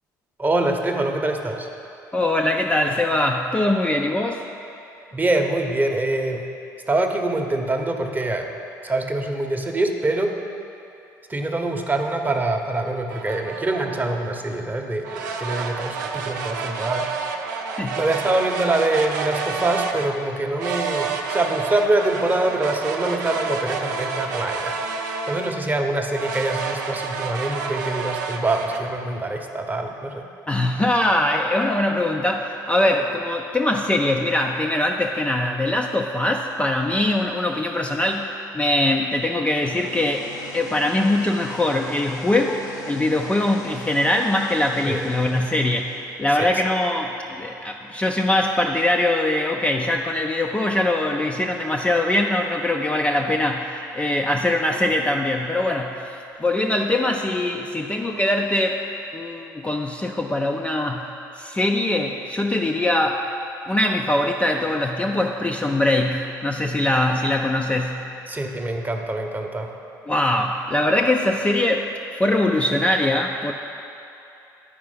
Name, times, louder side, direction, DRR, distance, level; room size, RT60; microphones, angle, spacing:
voice 1, 0.4-1.7 5.1-6.4 6.9-8.5 8.8-10.4 11.3-17.1 18.0-24.8 25.0-30.2 44.9-45.1 46.4-46.5 68.3-69.7, right 2 dB, 15° right, 3 dB, 0.9 m, -24 dB
voice 2, 2.1-4.4 17.8-18.0 30.5-40.3 40.5-58.8 59.1-61.1 61.3-63.2 63.7-68.0 70.1-73.5, left 1 dB, 15° left, 1 dB, 0.5 m, -22 dB
sound 1, 13.1-14.3 15.0-20.1 20.6-25.6 26.1-28.8, right 5 dB, 75° right, 0.6 m, -29 dB
sound 2, 39.5-46.2, left 3 dB, 75° left, 0.9 m, -40 dB
10.0 x 4.7 x 5.6 m, 2.7 s
figure-of-eight pair, 60°, 10 cm